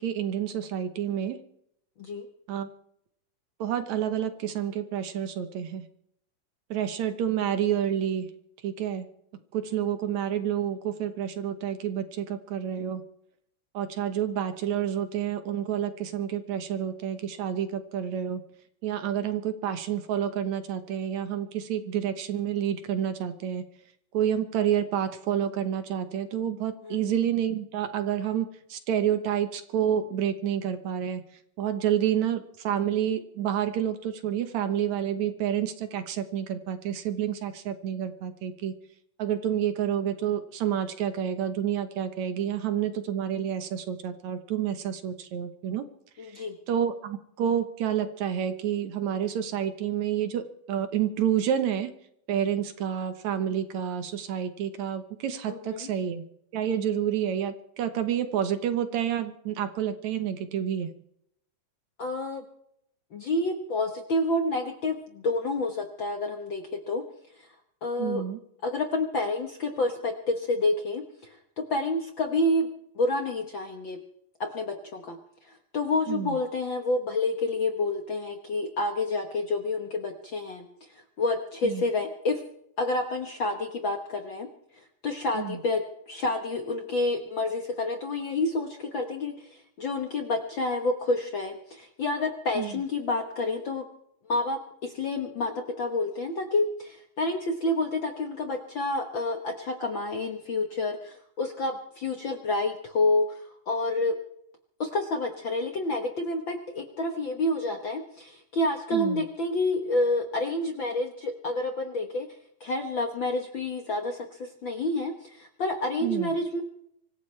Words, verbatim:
कि Indian society में जी। अ, बहुत अलग-अलग किस्म के प्रेशर्स होते हैं। प्रेशर टू मैरी अर्ली, ठीक है? कुछ लोगों को मैरिड लोगों को फिर प्रेशर होता है कि बच्चे कब कर रहे हो? और अच्छा जो बैचलर्स होते हैं उनको अलग किस्म के प्रेशर होते हैं कि शादी कब कर रहे हो? या अगर हम कोई पैशन फ़ॉलो करना चाहते हैं या हम किसी एक डायरेक्शन में लीड करना चाहते हैं, कोई हम करियर पाथ फ़ॉलो करना चाहते हैं, तो वो बहुत हुँ, ईज़िली नहीं होता अगर हम स्टेरियोटाइप्स को ब्रेक नहीं कर पा रहे हैं। बहुत जल्दी ना फैमिली बाहर के लोग तो छोड़िए, फैमिली वाले भी पेरेंट्स तक एक्सेप्ट नहीं कर पाते, सिबलिंग्स एक्सेप्ट नहीं कर पाते कि अगर तुम ये करोगे तो समाज क्या कहेगा, दुनिया क्या कहेगी, या हमने तो तुम्हारे लिए ऐसा सोचा था और तुम ऐसा सोच रहे हो, यू नो? जी। तो आपको क्या लगता है कि हमारे सोसाइटी में ये जो अ, इंट्रूजन है पेरेंट्स का, फैमिली का, सोसाइटी का, वो किस हद हुँ, तक हुँ। सही है? क्या ये ज़रूरी है या क कभी ये पॉज़िटिव होता है या आपको लगता है ये नेगेटिव ही है? अ, जी, ये पॉज़िटिव और नेगेटिव दोनों हो सकता है अगर हम देखें तो। अ, हुँ, अगर अपन पेरेंट्स के पर्सपेक्टिव से देखें, तो पेरेंट्स कभी बुरा नहीं चाहेंगे अपने बच्चों का। तो वो जो हुँ, बोलते हैं, वो भले के लिए बोलते हैं कि आगे जाके जो भी उनके बच्चे हैं, वो अच्छे हुँ, से रहें। इफ अगर अपन शादी की बात कर रहे हैं, तो शादी हुँ, पे शादी उनके मर्ज़ी से कर रहे हैं, तो वो यही सोच के करते हैं कि जो उनके बच्चा है, वो खुश रहे। या अगर हुँ, पैशन की बात करें, तो माँ-बाप इसलिए माता-पिता बोलते हैं ताकि पेरेंट्स इसलिए बोलते हैं ताकि उनका बच्चा अ, अच्छा कमाए इन फ्यूचर, उसका फ्यूचर ब्राइट हो और उसका सब अच्छा रहे। लेकिन नेगेटिव इम्पैक्ट एक तरफ ये भी हो जाता है कि आजकल हम हुँ, देखते हैं कि अ, अरेंज मैरिज अगर अपन देखें, खैर लव मैरिज भी ज़्यादा सक्सेस नहीं है, पर अरेंज हुँ, मैरिज में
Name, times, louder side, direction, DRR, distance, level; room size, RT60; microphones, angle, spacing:
voice 1, 0.0-1.4 2.5-2.7 3.6-5.9 6.7-8.3 8.6-9.1 9.5-13.0 13.7-18.4 18.8-23.6 24.1-31.2 31.6-38.7 39.2-45.9 46.2-51.9 52.3-56.2 56.5-60.9 68.0-68.4 76.1-76.4 81.6-81.8 85.3-85.6 92.6-92.7 108.9-109.2 116.0-116.3, right 9 dB, 65° right, 9 dB, 2.2 m, -29 dB
voice 2, 46.2-46.5 55.5-55.9 62.0-62.4 63.1-67.0 67.4-67.5 67.8-68.2 68.6-72.7 73.0-74.0 74.5-75.2 75.7-82.4 82.8-84.5 84.7-85.8 86.1-93.8 94.3-103.4 103.7-104.1 104.8-112.3 112.6-116.6, left 2 dB, 55° left, 4 dB, 1.4 m, -29 dB
25.0 x 15.5 x 3.3 m, 0.72 s
omnidirectional pair, 3.7 m